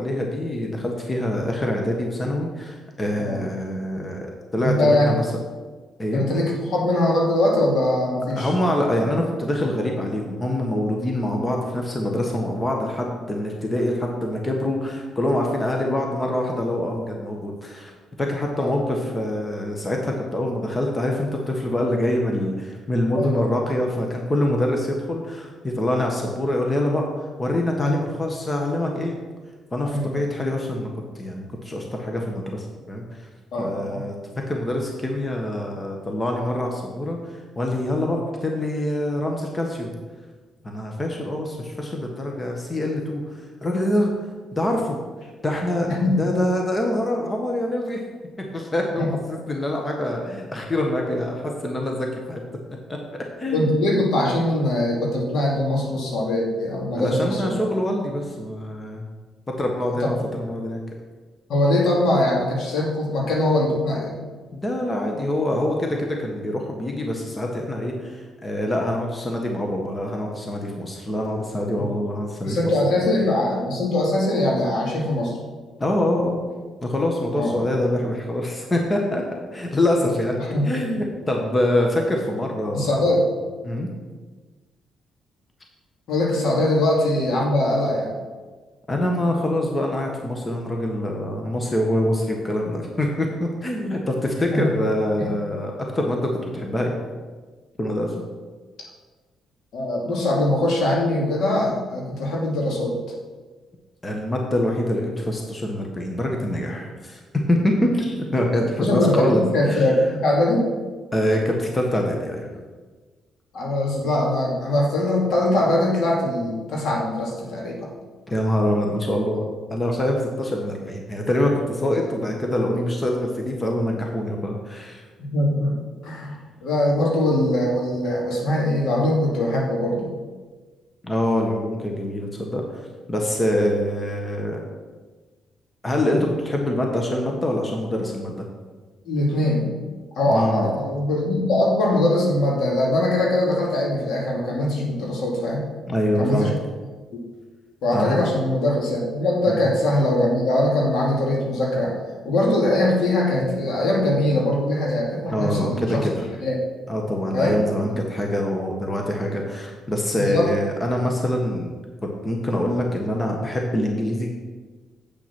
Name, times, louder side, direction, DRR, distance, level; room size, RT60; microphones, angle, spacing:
voice 1, 0.0-5.3 6.0-6.3 8.4-17.9 18.2-27.1 27.4-29.2 29.7-30.9 31.1-33.3 33.6-34.1 34.5-39.9 40.6-44.1 44.5-45.0 45.4-45.9 46.2-48.0 48.4-49.0 49.3-52.4 52.9-53.0 53.4-53.7 56.9-59.0 59.6-60.8 64.5-72.7 75.8-76.4 76.8-80.3 80.6-83.0 83.6-83.9 88.9-96.9 97.8-98.1 104.0-109.4 109.7-109.9 111.1-112.5 118.3-119.4 119.7-125.0 131.0-132.8 133.1-134.6 135.8-138.4 140.3-140.7 145.9-146.5 147.9-148.2 149.4-149.6 155.3-156.1 156.9-161.8 162.2-164.3, left 1 dB, 20° left, 1 dB, 1.4 m, -25 dB
voice 2, 4.6-5.1 6.1-8.5 18.6-18.7 23.1-23.4 27.8-27.9 29.8-30.1 33.5-34.0 45.8-46.2 49.0-49.1 53.5-57.6 61.5-64.2 71.8-71.9 72.4-75.3 77.3-77.7 80.5-80.7 82.7-83.2 86.1-88.1 94.5-94.6 95.2-95.3 99.7-103.0 108.8-110.6 113.5-117.9 125.3-125.8 126.0-130.1 139.1-139.7 140.2-145.6 146.2-146.5 147.8-152.0 152.2-156.0 156.4-156.6 157.3-157.6 157.9-158.0 160.2-160.5, left 1 dB, 70° left, -2 dB, 2.7 m, -22 dB
8.6 x 5.9 x 6.1 m, 1.4 s
cardioid pair, 90°, 0 cm